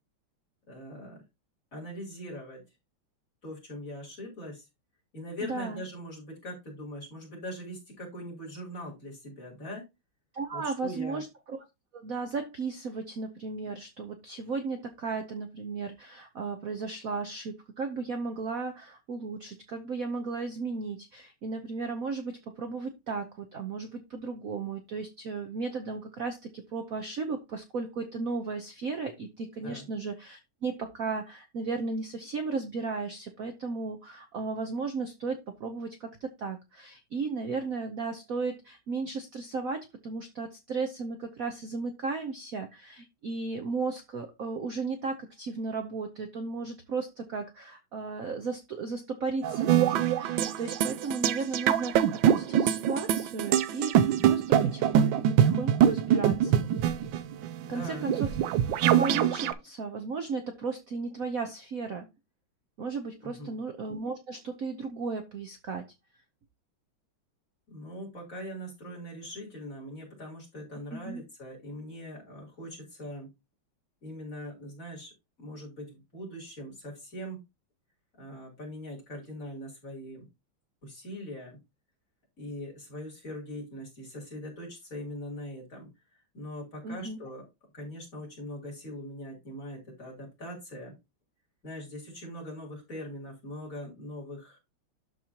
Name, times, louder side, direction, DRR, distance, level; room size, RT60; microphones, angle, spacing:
voice 1, 0.7-1.2 1.7-2.6 3.4-4.6 5.1-9.8 10.5-11.2 29.6-29.8 57.6-58.1 63.2-63.6 67.7-73.3 74.0-75.1 75.4-77.4 78.2-80.3 80.8-81.6 82.4-85.9 86.3-87.5 87.7-90.9 91.6-94.6, equal, 40° left, -2 dB, 4.1 m, -41 dB
voice 2, 5.5-5.8 10.3-11.6 11.9-56.6 57.7-58.3 58.8-62.1 62.8-65.9 70.9-71.2 86.8-87.2, right 4 dB, 55° right, 6 dB, 1.0 m, -35 dB
sound 1, 49.4-59.5, right 9 dB, 75° right, 1.3 m, -24 dB
12.5 x 4.2 x 2.9 m, 0.23 s
omnidirectional pair, 2.3 m